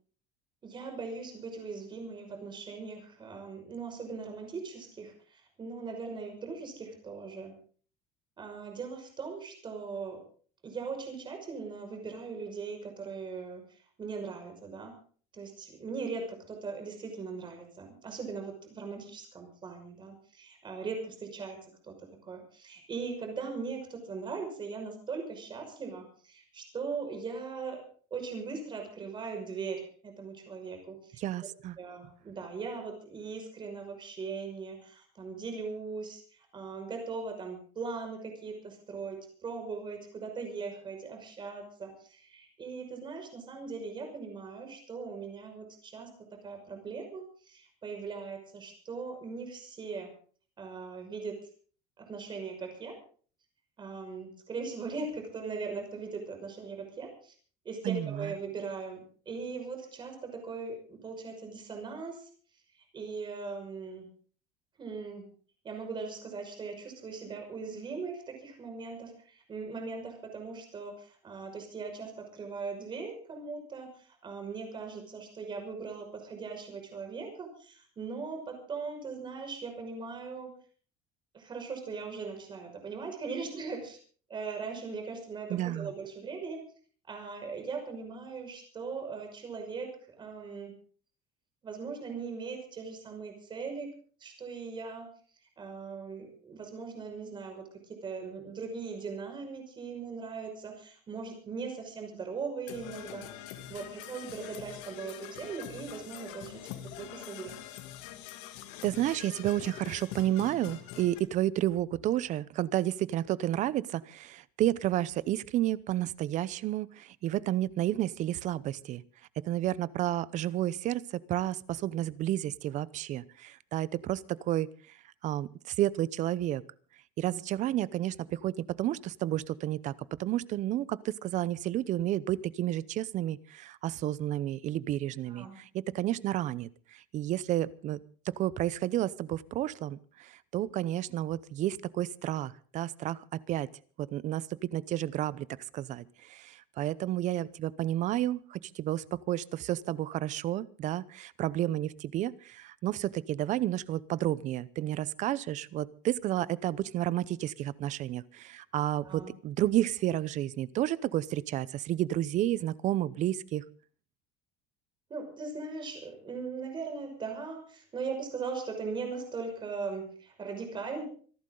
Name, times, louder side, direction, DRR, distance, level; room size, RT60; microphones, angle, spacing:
voice 1, 0.6-7.5 8.4-10.2 10.6-13.6 14.0-14.9 15.3-21.6 21.8-27.8 28.1-31.2 31.8-50.1 50.6-51.4 52.0-53.0 53.8-57.3 57.6-62.3 62.9-64.1 64.8-65.3 65.6-80.5 81.3-84.0 84.3-86.6 87.1-90.7 91.6-93.9 94.2-95.1 95.6-106.6 107.0-107.6 135.3-135.6 159.0-159.3 165.1-171.0, right 4 dB, 25° right, 4 dB, 5.8 m, -39 dB
voice 2, 31.2-31.8 57.8-58.3 85.5-85.9 108.8-119.0 119.4-124.7 125.2-126.6 127.2-129.9 130.2-136.7 137.1-138.0 138.3-143.7 144.0-145.5 145.7-163.6, right 13 dB, 45° right, 20 dB, 0.7 m, -31 dB
Percussion / Brass instrument, 102.7-111.2, left 11 dB, 80° left, 2.6 m, -44 dB
26.5 x 11.5 x 3.9 m, 0.43 s
cardioid pair, 145°, 17 cm